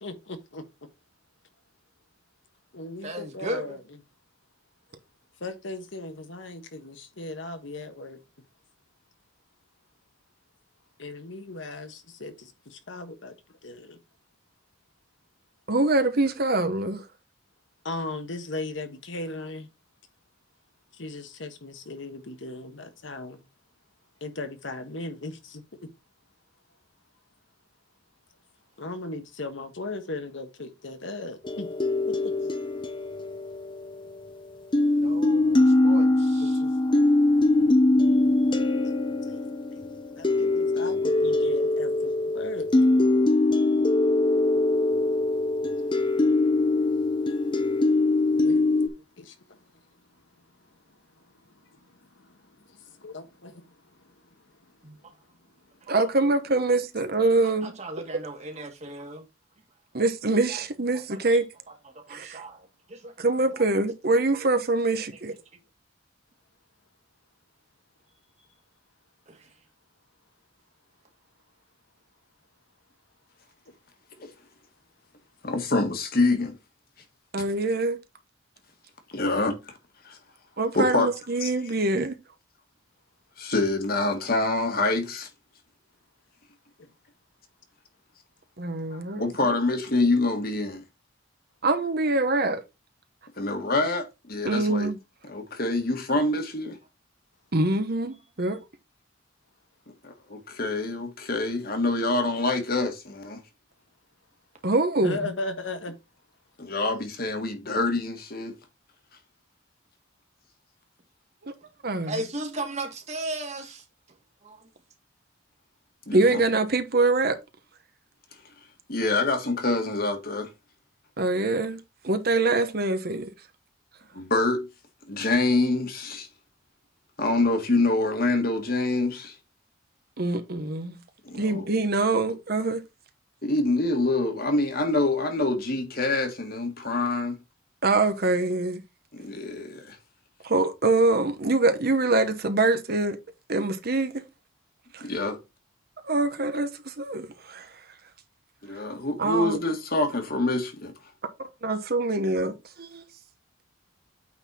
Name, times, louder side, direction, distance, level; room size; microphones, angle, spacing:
voice 1, 0.0-0.6 2.7-3.8 5.4-8.2 11.0-13.3 13.6-14.0 17.8-19.7 20.9-23.4 24.2-25.9 28.8-31.7 32.1-32.5 36.4-37.0 38.8-38.9 39.3-39.4 40.2-42.7 48.4-48.7 49.2-49.6 51.6-52.4 52.7-53.7 86.8-86.9 105.0-106.0, left 2 dB, 70° left, 1.4 m, -37 dB
voice 2, 3.0-3.8 34.9-36.6 54.8-55.1 55.8-56.1 57.4-59.3 60.5-60.6 60.9-61.2 61.7-63.3 64.3-64.4 65.0-65.1 69.3-69.5 98.1-98.2 112.1-113.9 114.4-114.7, right 2 dB, 35° right, 1.9 m, -37 dB
voice 3, 15.7-17.0 55.9-57.7 59.9-61.4 62.1-62.4 63.2-65.3 77.3-78.0 80.6-82.2 88.6-89.5 91.6-92.6 94.4-95.0 97.5-98.6 104.6-105.2 111.4-111.5 111.8-112.2 116.1-117.4 121.2-123.3 130.2-131.0 131.3-132.8 137.8-138.8 140.4-143.2 143.5-144.2 144.9-145.1 146.0-147.7 149.2-149.6 151.4-153.0, right 2 dB, 50° right, 1.0 m, -24 dB
sound 1, 31.4-34.3 34.7-48.9, left 2 dB, 25° left, 0.7 m, -23 dB
voice 4, 75.4-76.6 79.1-79.7 80.0-80.2 80.7-81.1 81.4-81.5 83.4-85.3 88.9-90.8 93.4-94.9 95.2-96.8 100.0-103.4 106.6-108.6 116.1-116.4 118.9-120.5 124.1-124.7 125.1-126.3 127.2-129.3 131.2-131.7 133.4-137.4 139.1-140.0 145.0-145.4 148.6-150.9, left 2 dB, 50° left, 1.7 m, -26 dB
8.8 x 4.1 x 4.2 m
head